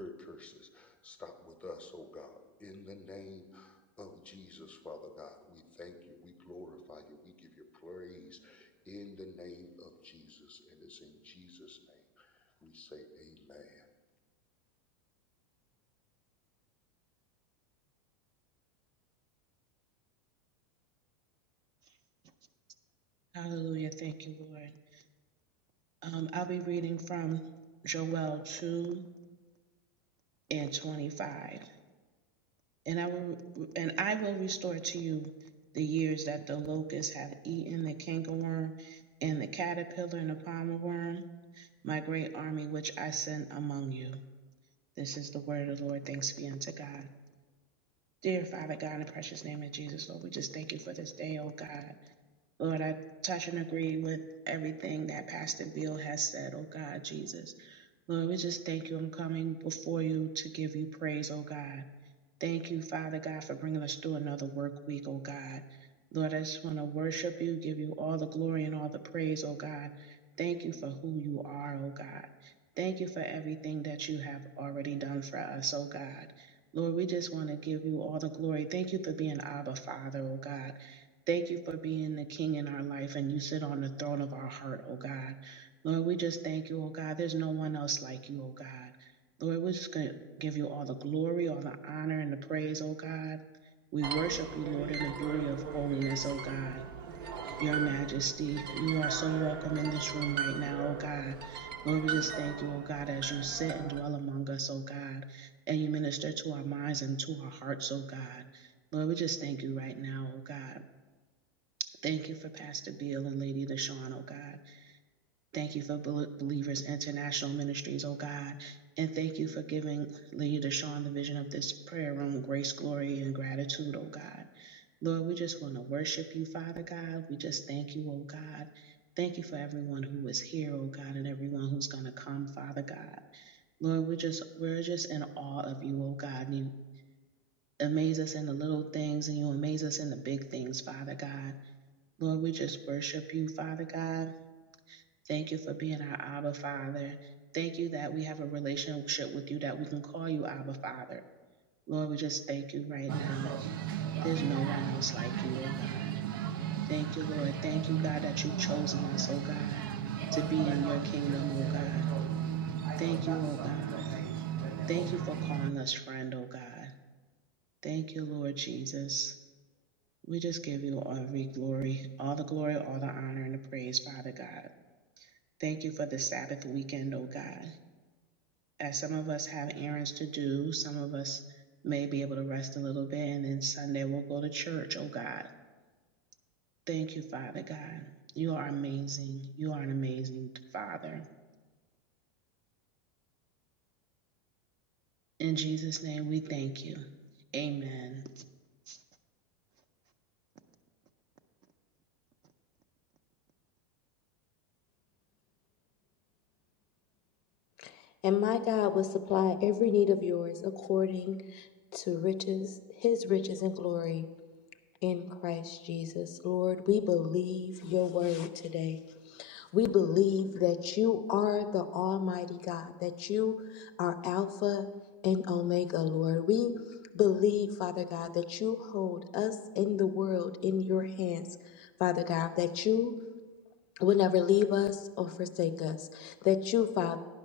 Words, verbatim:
Curses stop with us, oh God. In the name of Jesus, Father God, we thank you, we glorify you, we give you praise in the name of Jesus. And it's in Jesus' name we say amen. Hallelujah. Thank you, Lord. Um, I'll be reading from Joel two and twenty-five. And I will and I will restore to you the years that the locust hath eaten, the cankerworm and the caterpillar and the palmer worm, my great army which I sent among you. This is the word of the Lord. Thanks be unto God. Dear Father God, in the precious name of Jesus, Lord, we just thank you for this day, oh God. Lord, I touch and agree with everything that Pastor Bill has said, oh God, Jesus. Lord, we just thank you. I'm coming before you to give you praise, oh God. Thank you, Father God, for bringing us through another work week, oh God. Lord, I just want to worship you, give you all the glory and all the praise, oh God. Thank you for who you are, oh God. Thank you for everything that you have already done for us, oh God. Lord, we just want to give you all the glory. Thank you for being Abba Father, oh God. Thank you for being the King in our life, and you sit on the throne of our heart, oh God. Lord, we just thank you, oh God. There's no one else like you, oh God. Lord, we're just going to give you all the glory, all the honor, and the praise, oh God. We worship you, Lord, in the beauty of holiness, oh God. Your majesty, you are so welcome in this room right now, oh God. Lord, we just thank you, oh God, as you sit and dwell among us, oh God, and you minister to our minds and to our hearts, oh God. Lord, we just thank you right now, oh God. Thank you for Pastor Bill and Lady LaShawn, oh God. Thank you for Believers International Ministries, oh God. And thank you for giving Lady LaShawn the vision of this prayer room, grace, glory, and gratitude, oh God. Lord, we just want to worship you, Father God. We just thank you, oh God. Thank you for everyone who is here, oh God, and everyone who's going to come, Father God. Lord, we're just, we're just in awe of you, oh God. And you amaze us in the little things, and you amaze us in the big things, Father God. Lord, we just worship you, Father God. Thank you for being our Abba Father. Thank you that we have a relationship with you, that we can call you Abba Father. Lord, we just thank you right now. There's no one else like you, oh God. Thank you, Lord. Thank you, God, that you've chosen us, oh God, to be in your kingdom, oh God. Thank you, oh God. Thank you for calling us friend, oh God. Thank you, Lord Jesus. We just give you all the glory, all the glory, all the honor, and the praise, Father God. Thank you for the Sabbath weekend, oh God. As some of us have errands to do, some of us may be able to rest a little bit, and then Sunday we'll go to church, oh God. Thank you, Father God. You are amazing. You are an amazing Father. In Jesus' name we thank you. Amen. And my God will supply every need of yours according to riches, his riches and glory in Christ Jesus. Lord, we believe your word today. We believe that you are the Almighty God, that you are Alpha and Omega, Lord. We believe, Father God, that you hold us in the world in your hands, Father God, that you will never leave us or forsake us, that you, Father,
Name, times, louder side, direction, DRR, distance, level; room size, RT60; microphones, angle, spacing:
voice 1, 0.0-13.9, left 2 dB, 10° left, 6 dB, 0.8 m, -50 dB
voice 2, 23.3-25.0 26.0-27.4 27.8-29.0 30.5-31.8 32.9-35.3 35.7-41.2 41.5-44.2 45.0-47.1 48.2-51.9 52.6-53.0 53.2-54.2 54.5-61.8 62.4-65.8 66.1-89.1 89.4-93.4 93.9-96.8 97.6-110.8 111.8-115.0 115.5-136.7 137.8-141.5 142.2-144.3 144.9-151.2 151.9-153.6 154.2-156.2 156.9-159.8 160.3-162.1 163.0-164.2 164.9-166.9 167.8-169.4 170.3-174.7 175.2-175.3 175.6-177.8 178.8-181.4 181.8-185.5 186.9-191.3 195.4-197.1 197.5-198.4 198.9-199.0, right 7 dB, 40° right, 9 dB, 0.5 m, -35 dB
sound 1, 94.0-104.0, right 7 dB, 70° right, 0.8 m, -39 dB
sound 2, 153.1-165.7, right 9 dB, 90° right, 0.4 m, -35 dB
voice 3, 207.8-214.3 215.0-219.0 219.2-224.9 225.2-233.2 234.0-237.2, left 10 dB, 45° left, 9 dB, 0.5 m, -30 dB
10.5 x 5.5 x 6.5 m, 1.3 s
supercardioid pair, 145°, 11 cm